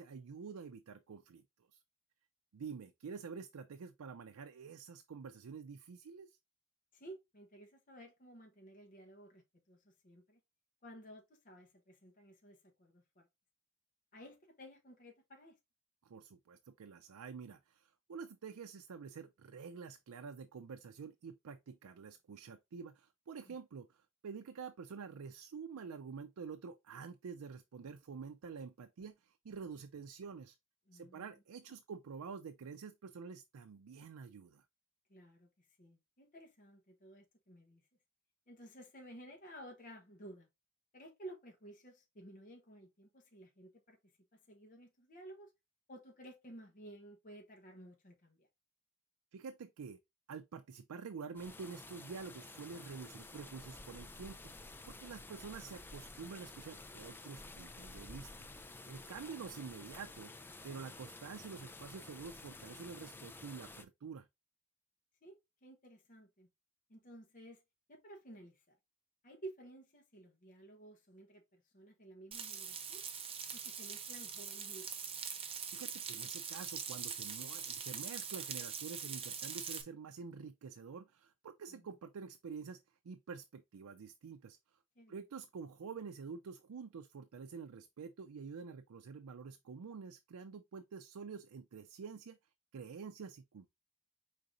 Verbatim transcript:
ayuda a evitar conflictos. Dime, ¿quieres saber estrategias para manejar esas conversaciones difíciles? Sí, me interesa saber cómo mantener el diálogo respetuoso siempre cuando, tú sabes, se presentan esos desacuerdos fuertes. ¿Hay estrategias concretas para esto? Por supuesto que las hay. Mira, una estrategia es establecer reglas claras de conversación y practicar la escucha activa. Por ejemplo, pedir que cada persona resuma el argumento del otro antes de responder fomenta la empatía y reduce tensiones. Separar Mm, hechos comprobados de creencias personales también ayuda. claro que sí. Qué interesante todo esto que me dices. Entonces se me genera otra duda. ¿Crees que los prejuicios disminuyen con el tiempo si la gente participa seguido en estos diálogos? ¿O tú crees que más bien puede tardar mucho en cambiar? Fíjate que al participar regularmente en estos diálogos suele reducir prejuicios con el tiempo, porque las personas se acostumbran a escuchar otros puntos de vista. El cambio no es inmediato, pero la constancia y los espacios seguros fortalecen el respeto y la apertura. Sí, qué interesante. Entonces, ya para finalizar, ¿hay diferencias si los diálogos son entre personas de la misma generación o si se mezclan jóvenes y viejos? Fíjate que en ese caso, cuando se, mue- se mezclan generaciones, el intercambio suele ser más enriquecedor porque se Mm, comparten experiencias y perspectivas distintas. qué bien. Proyectos con jóvenes y adultos juntos fortalecen el respeto y ayudan a reconocer valores comunes, creando puentes sólidos entre ciencia, creencias y cultura.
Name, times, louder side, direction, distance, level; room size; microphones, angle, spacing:
voice 1, 0.0-1.4 1.7-1.8 2.5-6.4 16.0-30.6 30.9-34.6 49.3-50.0 50.3-54.5 54.9-58.5 58.9-60.3 60.6-64.3 75.5-82.8 83.0-84.6 85.1-92.4 92.7-93.7, right 5 dB, 85° right, 0.4 m, -48 dB
voice 2, 6.9-10.4 10.8-13.3 14.1-15.5 23.5-23.6 30.9-31.3 35.1-37.8 38.5-40.5 40.9-44.0 44.5-45.5 45.9-48.5 65.2-65.4 65.6-66.5 66.9-67.6 67.9-68.8 69.2-73.0 73.5-74.9 81.7-81.9 85.0-85.2, right 1 dB, 35° left, 1.0 m, -54 dB
sound 1, 51.4-63.8, left 2 dB, 10° left, 0.3 m, -52 dB
Frying (food), 72.3-79.8, right 7 dB, 25° right, 0.7 m, -43 dB
5.1 x 3.8 x 2.5 m
head